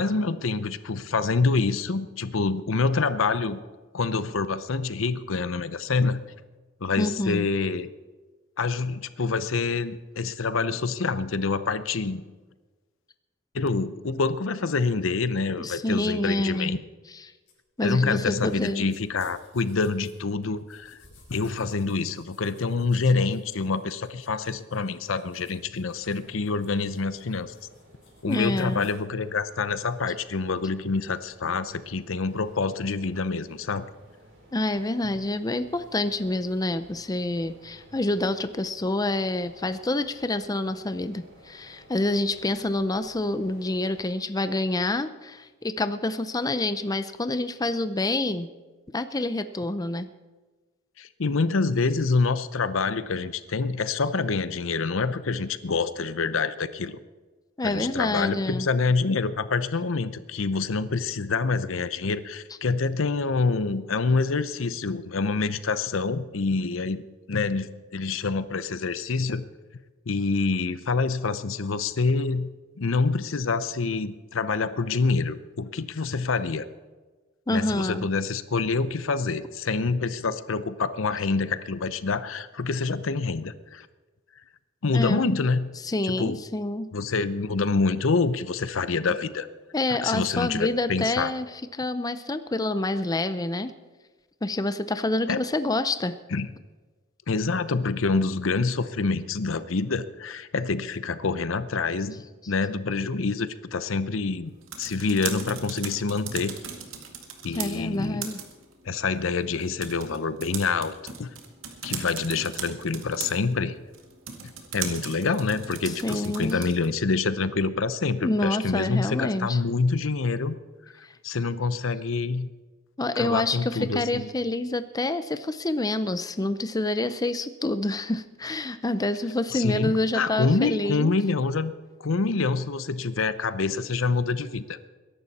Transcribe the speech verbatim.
mais o meu tempo, tipo, fazendo isso, tipo, o meu trabalho, quando eu for bastante rico, ganhando na Mega Sena, vai Uhum. ser, aju- tipo, vai ser esse trabalho social, entendeu? A parte, o o banco vai fazer render, né? Vai ter os Sim, é. empreendimentos. Eu Mas não quero ter você essa vida de poderia. ficar cuidando de tudo, eu fazendo isso. Eu vou querer ter um gerente, uma pessoa que faça isso pra mim, sabe? Um gerente financeiro que organize minhas finanças. O meu É. trabalho eu vou querer gastar nessa parte de um bagulho que me satisfaça, que tenha um propósito de vida mesmo, sabe? Ah, é verdade. É é importante mesmo, né? Você ajudar outra pessoa é... faz toda a diferença na nossa vida. Às vezes a gente pensa no nosso no dinheiro que a gente vai ganhar e acaba pensando só na gente, mas quando a gente faz o bem, dá aquele retorno, né? E muitas vezes o nosso trabalho que a gente tem é só para ganhar dinheiro, não é porque a gente gosta de verdade daquilo. A É gente trabalha verdade. porque precisa ganhar dinheiro. A partir do momento que você não precisar mais ganhar dinheiro, que até tem um, é um exercício, é uma meditação, e aí, né, eles, eles chamam para esse exercício e fala isso, fala assim, se você não precisasse trabalhar por dinheiro, o que que você faria? Né? Se você Aham. pudesse escolher o que fazer, sem precisar se preocupar com a renda que aquilo vai te dar, porque você já tem renda. Muda É. muito, né? Sim, Tipo, sim. você muda muito o que você faria da vida, É, se a você não sua tiver vida que pensar. até fica mais tranquila, mais leve, né? Porque você tá fazendo o que você gosta. Exato, porque um dos grandes sofrimentos da vida é ter que ficar correndo atrás, né, do prejuízo, tipo, tá sempre se virando para conseguir se manter. É E verdade. essa ideia de receber um valor bem alto, que vai te deixar tranquilo para sempre, é muito legal, né? Porque, tipo, cinquenta Sim. milhões se deixa tranquilo para sempre. Porque eu acho que Nossa, é mesmo que você gastar realmente. muito dinheiro, você não consegue Ó, eu acabar acho com que eu tudo ficaria assim. feliz até se fosse menos. Não precisaria ser isso tudo. Até se fosse menos Sim. eu já Ah, com tava um, mi- com um feliz. milhão já. Com um milhão, se você tiver a cabeça, você já muda de vida.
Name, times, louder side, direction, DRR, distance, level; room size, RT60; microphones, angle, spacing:
voice 1, 0.0-3.6 3.9-6.2 6.8-7.9 8.6-12.2 13.5-16.8 17.8-21.0 21.3-27.5 28.2-33.8 51.0-57.0 57.6-67.0 67.3-69.4 70.1-72.5 72.8-76.7 77.5-83.9 84.8-85.7 86.0-86.4 86.9-89.5 89.9-91.3 95.3-95.4 96.3-96.5 97.3-102.2 102.5-104.5 104.8-106.5 107.4-108.2 108.8-111.3 111.8-113.8 114.7-120.6 121.2-122.5 123.2-124.3 129.5-131.7 132.0-134.8, left 4 dB, 80° left, 14 dB, 0.7 m, -26 dB
voice 2, 7.0-7.5 15.6-16.8 17.8-18.9 28.3-28.9 34.5-48.5 48.9-50.1 57.6-58.7 77.5-78.1 84.9-85.5 85.8-86.9 89.7-91.5 91.7-93.7 94.4-96.1 107.5-108.4 116.0-116.7 118.2-119.6 121.0-121.1 123.0-131.1, left 2 dB, 20° left, 12 dB, 0.5 m, -27 dB
sound 1, 17.5-28.9, left 4 dB, 60° left, 5.6 m, -58 dB
sound 2, 25.8-44.1, equal, 65° right, 5.5 m, -55 dB
sound 3, 104.5-117.0, right 7 dB, 90° right, 2.0 m, -39 dB
21.5 x 11.5 x 4.2 m, 1.3 s
head